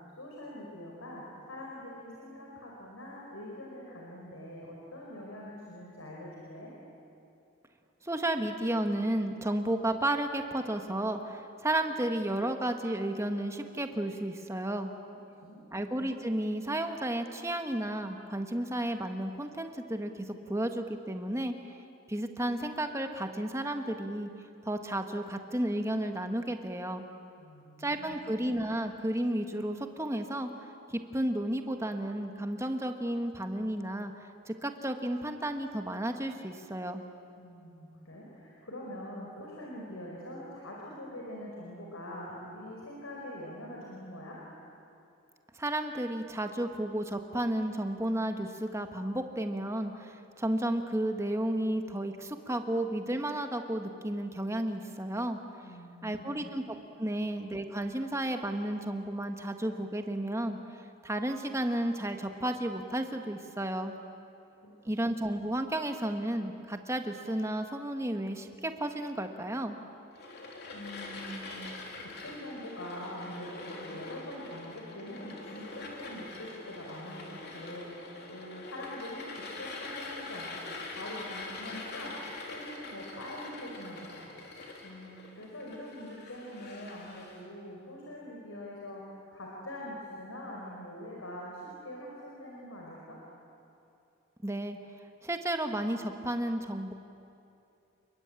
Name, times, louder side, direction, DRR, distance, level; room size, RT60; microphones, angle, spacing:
voice 1, 0.2-6.7 15.4-15.6 27.4-28.2 37.4-44.4 55.6-56.5 57.0-57.1 64.6-64.7 70.7-84.4 84.8-93.2, left 1 dB, 85° left, -3 dB, 5.1 m, -44 dB
voice 2, 8.0-14.9 15.7-20.1 20.5-21.5 22.1-24.3 24.6-27.1 27.8-30.5 30.9-34.1 34.5-37.0 45.6-55.4 56.0-60.6 61.0-64.0 64.8-69.8 94.4-94.8 95.2-96.9, right 1 dB, 15° right, 5 dB, 1.6 m, -32 dB
sound 1, 70.1-87.4, left 2 dB, 50° left, 3.8 m, -44 dB
29.5 x 22.0 x 9.1 m, 2.7 s
head